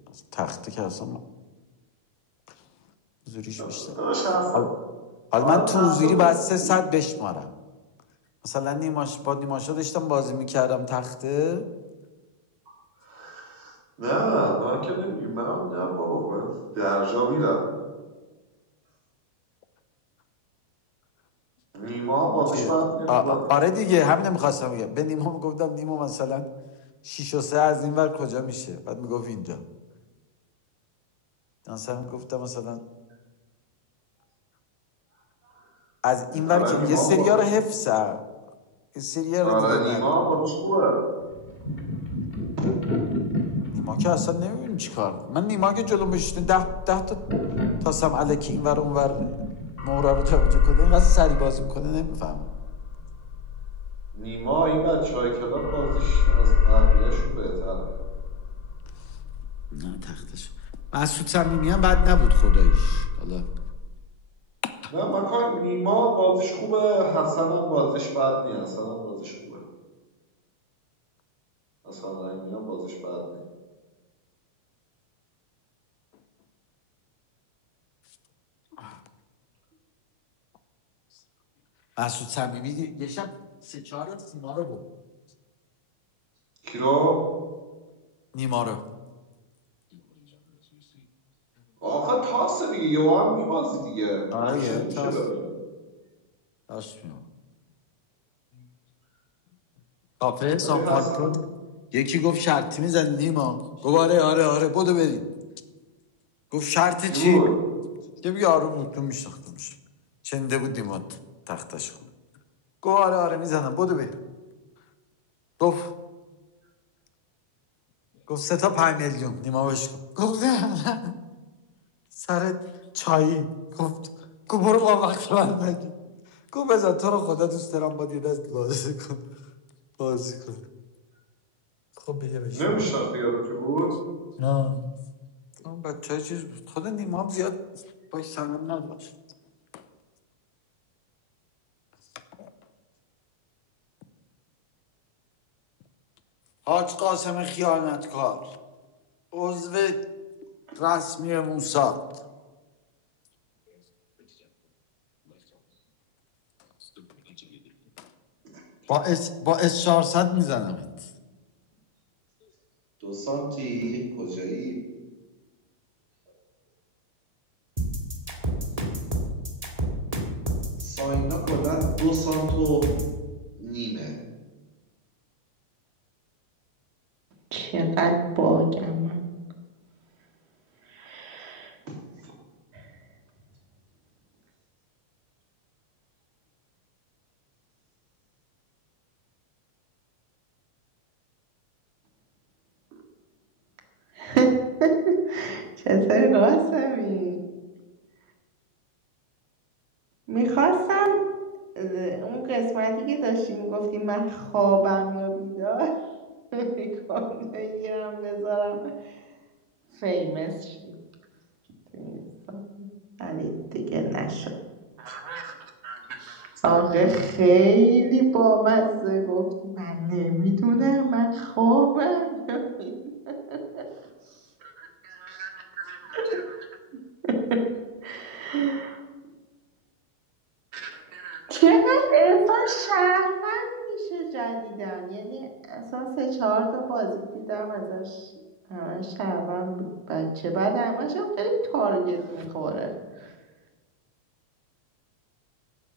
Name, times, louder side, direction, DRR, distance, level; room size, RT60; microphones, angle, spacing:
voice 1, 0.3-1.2 3.3-4.0 4.5-4.7 5.3-7.5 8.4-11.7 22.5-22.7 23.1-26.5 27.0-29.6 31.7-32.8 36.0-38.2 39.0-40.1 43.7-47.2 47.8-49.3 49.8-52.5 59.7-60.5 60.9-63.5 64.6-64.9 78.8-79.0 82.0-83.3 83.7-84.8 88.3-88.8 94.3-95.2 96.7-97.2 100.2-101.4 101.9-105.3 106.5-107.5 108.2-109.7 110.3-111.0 111.5-111.9 112.8-114.2 115.6-115.9 118.3-121.2 122.2-122.6 123.0-123.5 123.8-124.0 124.5-125.9 126.5-129.2 130.0-130.6 132.1-132.9 134.4-134.9 135.6-137.6 138.1-139.1 139.7-139.8 142.4-142.5 146.7-148.4 149.3-150.0 150.8-152.0 156.8-157.1 157.5-157.6 158.0-158.1 158.9-160.9, left 9 dB, 80° left, 12 dB, 2.1 m, -25 dB
voice 2, 3.5-4.6 5.4-6.2 6.5-6.7 13.0-13.7 14.0-16.5 16.8-17.6 21.7-23.4 36.3-37.3 39.4-41.0 42.6-42.7 44.8-44.9 54.1-57.9 64.9-69.6 71.8-73.4 86.6-87.2 91.8-95.4 100.6-101.4 107.1-107.5 132.5-133.9 158.5-158.6 163.0-164.7 170.8-172.8 173.6-174.1, right 2 dB, 45° right, -1 dB, 4.3 m, -25 dB
sound 1, 41.3-51.0, left 1 dB, 20° left, 2.0 m, -30 dB
sound 2, 46.0-49.5 49.8-55.3 55.6-61.0 61.3-63.7, left 6 dB, 45° left, 1.9 m, -22 dB
sound 3, 167.8-173.1, right 1 dB, 15° right, 1.8 m, -28 dB
voice 3, 177.5-179.2 180.9-181.7 182.7-182.8 194.2-194.5 194.8-197.4 200.3-201.2 201.8-205.9 206.5-208.8 209.1-209.2 210.0-210.9 211.9-212.9 213.2-214.5 215.0-215.5 215.8-216.0 216.3-216.4 216.6-223.8 224.6-226.7 227.2-227.6 228.0-229.0 230.7-238.3 238.7-242.9 243.2-243.3, right 3 dB, 85° right, 3 dB, 3.5 m, -24 dB
15.5 x 9.2 x 7.4 m, 1.2 s
omnidirectional pair, 3.3 m